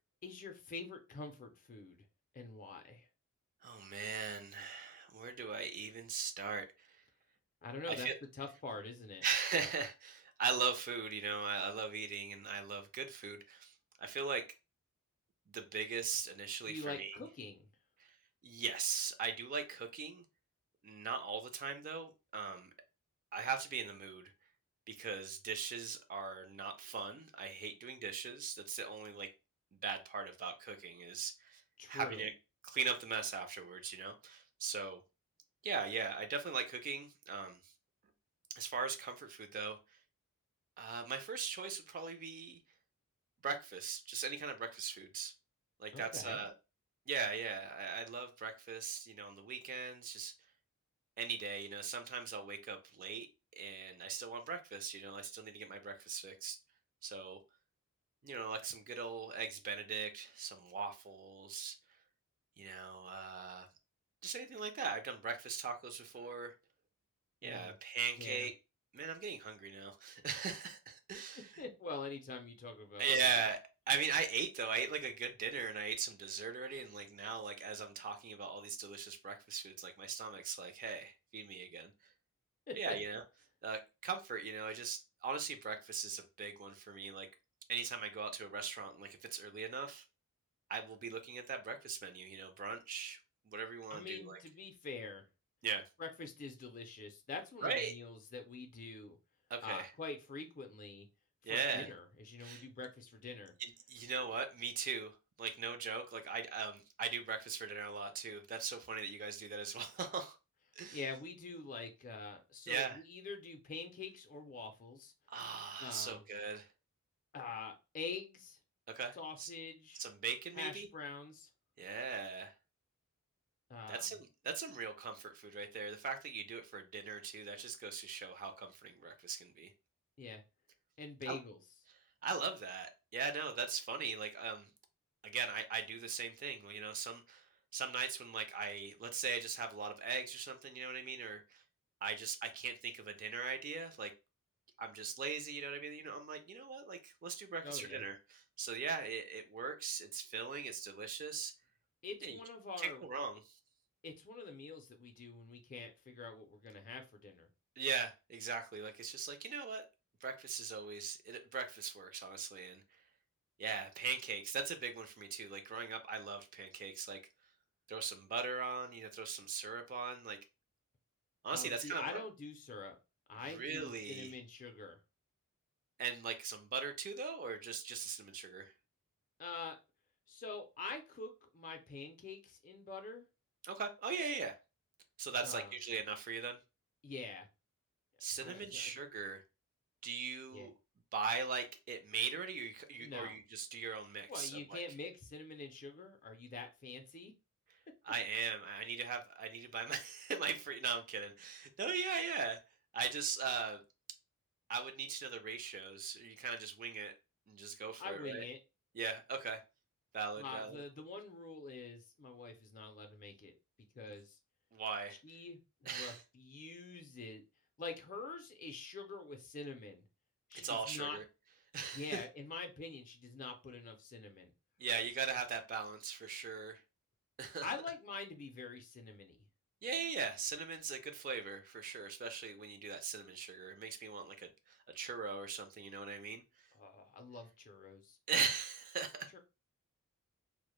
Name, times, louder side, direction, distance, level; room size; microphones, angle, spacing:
voice 1, 0.2-2.0 2.3-3.1 7.6-8.1 8.4-9.2 16.7-17.7 31.8-32.3 45.9-46.5 67.4-67.7 68.2-68.5 71.6-73.4 82.7-83.0 93.9-95.2 96.0-99.2 99.6-101.1 101.4-103.5 110.9-115.1 115.8-116.2 117.3-118.6 119.2-120.0 120.6-121.5 123.7-124.1 130.2-130.4 131.0-131.6 147.6-148.0 152.0-153.0 154.0-157.5 171.5-173.0 173.3-175.0 179.4-179.8 180.3-183.2 185.4-185.7 187.0-187.5 188.4-188.9 190.5-190.7 193.0-193.3 194.3-197.3 208.0-208.6 210.4-213.5 213.9-214.4 215.2-217.4 217.8-220.0 220.5-221.2 221.9-224.5 227.6-229.4 236.7-238.2 239.3-239.4, left 4 dB, 35° left, 0.4 m, -46 dB
voice 2, 3.6-6.9 7.9-8.1 9.2-13.7 14.0-14.4 15.5-17.2 18.0-18.1 18.4-20.2 20.8-22.7 23.3-24.3 24.9-29.3 29.7-31.6 31.9-32.3 32.6-35.0 35.6-37.7 38.6-39.8 40.8-42.6 43.4-45.3 45.8-46.5 47.1-50.3 51.2-53.3 53.6-56.6 57.0-57.4 58.2-61.7 62.6-63.7 64.2-66.5 67.4-68.5 68.9-71.6 73.0-73.6 73.9-81.9 82.7-83.2 83.6-87.3 87.7-90.0 90.7-93.2 93.5-94.4 95.6-95.8 97.6-97.9 99.5-99.9 101.4-101.9 102.4-102.6 103.6-110.4 110.8-111.0 112.7-113.0 115.3-116.7 118.9-119.5 120.0-120.9 121.8-122.5 123.9-129.7 131.3-131.4 132.2-134.7 135.2-137.4 137.7-141.6 142.0-144.1 144.8-151.5 152.2-152.4 152.8-153.5 157.8-159.8 160.2-162.8 163.6-167.2 167.9-170.4 171.4-172.2 173.4-174.3 176.0-178.7 183.6-184.6 185.2-186.6 188.2-189.4 190.0-190.7 191.1-194.8 198.0-202.6 202.9-203.8 204.7-207.1 207.5-208.4 208.9-209.6 210.1-210.8 214.7-215.2 215.9-216.2 220.5-221.2 221.7-222.2 224.8-226.8 227.4-227.7 229.8-236.4 238.3-239.4, right 6 dB, 40° right, 0.4 m, -40 dB
2.0 x 2.0 x 3.0 m
head